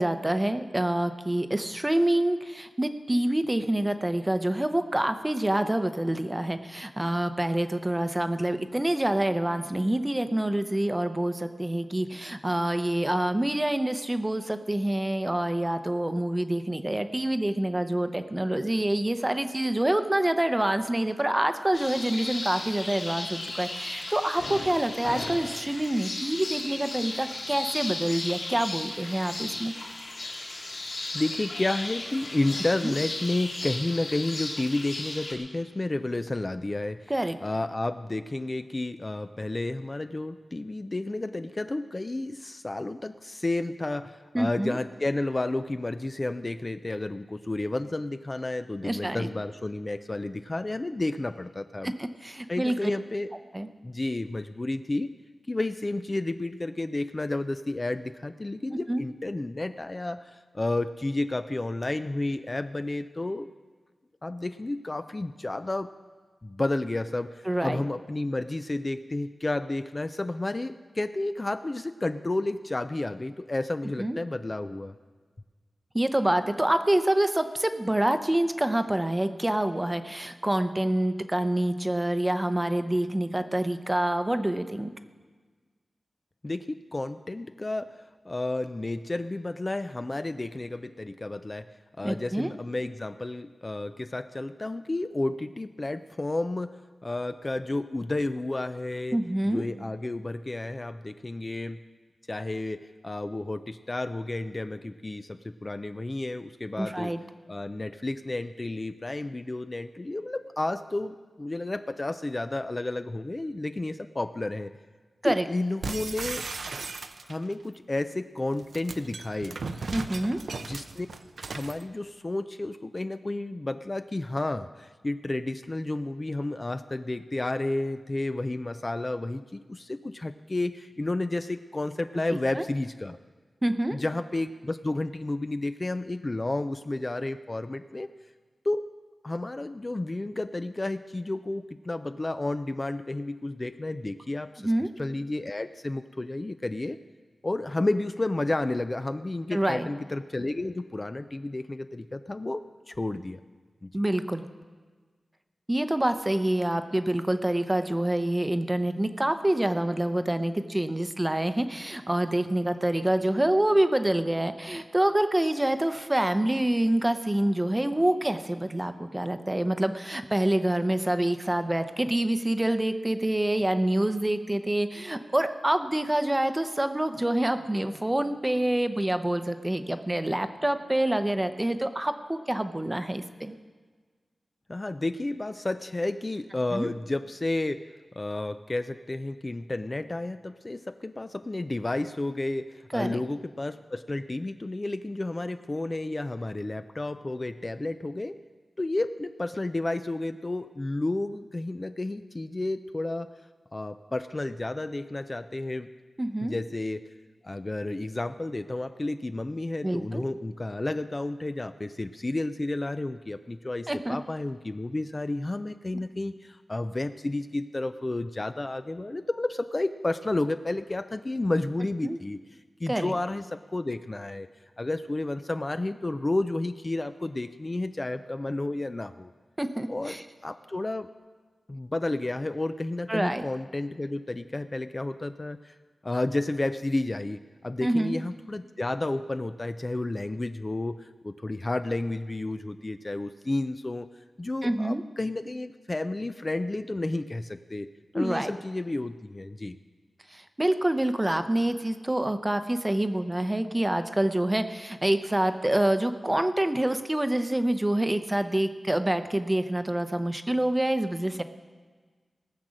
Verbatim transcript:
जाता है अ, कि स्ट्रीमिंग ने टीवी देखने का तरीका जो है वो काफ़ी ज़्यादा बदल दिया है। अ, पहले तो थोड़ा-सा मतलब इतने ज़्यादा एडवांस नहीं थी टेक्नोलॉजी और बोल सकते हैं कि अ, ये अ, मीडिया इंडस्ट्री बोल सकते हैं और या तो मूवी देखने का या टीवी देखने का जो टेक्नोलॉजी है, ये सारी चीज़ें जो है उतना ज़्यादा एडवांस नहीं थे। पर आजकल जो है जनरेशन काफ़ी ज़्यादा एडवांस हो चुका है। तो आपको क्या लगता है आजकल स्ट्रीमिंग ने टीवी देखने का तरीका कैसे बदल दिया? क्या बोलते हैं आप इसमें? देखिए क्या है कि इंटरनेट ने कहीं न कहीं जो टीवी देखने का तरीका है उसमें रेवोल्यूशन ला दिया है। अ, करेक्ट। आप देखेंगे कि अ, पहले हमारा जो टीवी देखने का तरीका था वो कई सालों तक सेम था। हुँ, अ, हुँ। जहाँ चैनल वालों की मर्ज़ी से हम देख रहे थे, अगर उनको सूर्यवंशम दिखाना है तो दिन में दस राइट। बार सोनी मैक्स वाले दिखा रहे हैं, हमें देखना पड़ता था। कहीं न बिल्कुल, कहीं हम पे बात है। जी, मजबूरी थी कि वही सेम चीज़ रिपीट करके देखना, ज़बरदस्ती ऐड दिखाते। लेकिन हुँ, जब हुँ। इंटरनेट आया, अ, चीज़ें काफ़ी ऑनलाइन हुई, ऐप बने, तो आप देखेंगे काफ़ी ज़्यादा बदल गया सब। अब राइट। हम अपनी मर्ज़ी से देखते हैं, क्या देखना है सब हमारे कहते हैं एक हाथ में जैसे कंट्रोल, एक चाबी आ गई, तो ऐसा हुँ, मुझे हुँ। लगता है बदलाव हुआ। ये तो बात है। तो आपके हिसाब से सबसे बड़ा चेंज कहाँ पर आया है? क्या हुआ है? कंटेंट का नेचर या हमारे देखने का तरीका? What do you think? देखिए कंटेंट का अ, नेचर भी बदला है, हमारे देखने का भी तरीका बदला है। अ, जैसे ओके। म अब मैं एग्ज़ाम्पल अ, के साथ चलता हूँ कि ओटीटी प्लेटफ़ॉर्म अ, का जो उदय हुआ है, हुँ, जो हुँ। ये आगे उभर के आए हैं, आप देखेंगे चाहे अ, वो हॉटस्टार हो गया इंडिया में, क्योंकि सबसे पुराने वही हैं। उसके बाद राइट। अ, नेटफ्लिक्स ने एंट्री ली, प्राइम वीडियो ने एंट्री ली, मतलब आज तो मुझे लग रहा है पचास से ज़्यादा अलग-अलग होंगे, लेकिन ये सब पॉपुलर हैं। तो करेक्ट। इन्होंने हमें कुछ ऐसे कंटेंट दिखाए हुँ, हुँ। जिसने हमारी जो सोच है उसको कहीं न कहीं बदला कि हाँ, ये ट्रेडिशनल जो मूवी हम आज तक देखते आ रहे थे, वही मसाला, वही चीज़, उससे कुछ हटके इन्होंने जैसे एक कॉन्सेप्ट लाया वेरी वेब गुड। सीरीज़ का। हुँ, हुँ। जहाँ पे एक बस दो घंटे की मूवी नहीं देख रहे हैं, हम एक लॉन्ग उसमें जा रहे हैं फॉर्मेट में। तो हमारा जो व्यूइंग का तरीका है, चीज़ों को कितना बदला। ऑन डिमांड कहीं भी कुछ देखना है, देखिए आप हुँ। सब्सक्रिप्शन लीजिए, ऐड से मुक्त हो जाइए, करिए, और हमें भी उसमें मज़ा आने लगा। हम भी इनके राइट। पैटर्न की तरफ चले गए, जो पुराना टीवी देखने का तरीका था वो छोड़ दिया। जी। बिल्कुल। ये तो बात सही है आपकी बिल्कुल तरीका जो है ये इंटरनेट ने काफ़ी ज़्यादा मतलब होता है ना कि चेंजेस लाए हैं और देखने का तरीका जो है वो भी बदल गया है। तो अगर कही जाए तो फैमिली व्यूइंग का सीन जो है वो कैसे बदला आपको क्या लगता है? मतलब पहले घर में सब एक साथ बैठ के टीवी सीरियल देखते थे या न्यूज़ देखते थे और अब देखा जाए तो सब लोग जो है अपने फ़ोन पे या बोल सकते हैं कि अपने लैपटॉप पे लगे रहते हैं। तो आपको क्या बोलना है इस पे? हाँ, देखिए ये बात सच है कि अ, हुँ, जब से अ, कह सकते हैं कि इंटरनेट आया, तब से सबके पास अपने डिवाइस हो गए। अ, करेक्ट। लोगों के पास पर्सनल टीवी तो नहीं है, लेकिन जो हमारे फ़ोन है या हमारे लैपटॉप हो गए, टैबलेट हो गए, तो ये अपने पर्सनल डिवाइस हो गए। तो लोग कहीं न कहीं चीज़ें थोड़ा अ, पर्सनल ज़्यादा देखना चाहते हैं। हुँ, हुँ। जैसे अगर एग्ज़ाम्पल देता हूँ आपके लिए कि मम्मी है, तो बिल्कुल। उन्हों उनका अलग अकाउंट है जहाँ पे सिर्फ़ सीरियल सीरियल आ रहे हैं, उनकी अपनी चॉइस है। पापा हैं, उनकी मूवीज़ आ रही। हाँ, मैं कहीं न कहीं अ, वेब सीरीज़ की तरफ ज़्यादा आगे बढ़ रहे हैं, तो मतलब सबका एक पर्सनल हो गया। पहले क्या था कि एक हुँ, मजबूरी भी हुँ। थी कि जो आ करेक्ट। रहा है सबको देखना है। अगर सूर्यवंशम आ रही है, तो रोज़ वही खीर आपको देखनी है, चाहे आपका मन हो या ना हो। और अब थोड़ा बदल गया है, और कहीं न कहीं राइट। कंटेंट का जो तरीका है, पहले क्या होता था, अ, जैसे वेब सीरीज़ आई, अब हुँ, देखेंगे हुँ। यहाँ थोड़ा ज़्यादा ओपन होता है, चाहे वो लैंग्वेज हो, वो थोड़ी हार्ड लैंग्वेज भी यूज़ होती है, चाहे वो सीन्स हों, जो हुँ, आप हुँ। कहीं न कहीं एक फैमिली फ्रेंडली तो नहीं कह सकते। तो ये सब राइट। चीज़ें भी होती हैं। जी। बिल्कुल, बिल्कुल, आपने ये चीज़ तो अ, काफ़ी सही बोला है कि आजकल जो है एक साथ अ, जो कंटेंट है उसकी वज़ह से भी जो है एक साथ देख बैठ के देखना थोड़ा-सा मुश्किल हो गया है। इस वज़ह से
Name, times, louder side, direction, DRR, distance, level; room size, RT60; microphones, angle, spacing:
voice 1, 0.0-29.7 32.8-32.9 37.1-37.4 44.3-44.8 48.8-49.3 52.0-52.9 53.5-53.7 58.9-59.0 67.5-67.8 74.0-74.2 75.9-84.9 92.0-92.5 99.1-99.6 106.8-107.2 115.2-115.5 119.9-120.4 132.5-132.6 133.6-134.0 144.6-144.9 149.5-149.9 153.9-154.4 155.7-183.6 186.7-186.9 192.9-193.2 206.2-206.6 209.8-210.2 213.9-214.2 222.0-222.2 222.9-223.1 229.6-230.2 233.1-233.4 237.8-238.2 244.6-245.0 248.1-248.5 250.3-261.4, right 1 dB, 15° right, 9 dB, 0.7 m, -26 dB
sound 1, 21.7-35.3, left 2 dB, 70° left, 2.8 m, -35 dB
voice 2, 31.1-37.1 37.4-51.9 52.5-53.3 53.8-55.1 55.5-63.5 64.2-65.9 66.4-74.9 86.4-88.0 88.3-91.7 92.0-96.8 97.0-99.2 99.5-101.8 102.3-107.1 107.5-114.7 115.2-116.4 117.3-119.6 120.6-121.1 121.5-133.2 133.9-138.1 138.6-138.8 139.2-144.7 145.0-147.0 147.4-153.4 153.8-153.9 184.7-187.9 188.2-198.4 198.8-203.3 203.7-205.9 206.4-207.1 207.4-222.4 222.8-224.5 224.8-229.3 229.9-230.2 230.4-231.1 231.7-235.7 236.0-244.1 244.4-249.8, left 2 dB, 30° left, 10 dB, 0.4 m, -31 dB
sound 2, 115.8-117.5 118.5-121.8, right 4 dB, 75° right, 0.6 m, -36 dB
18.5 x 7.4 x 6.4 m, 1.4 s
wide cardioid pair, 105°, 0 cm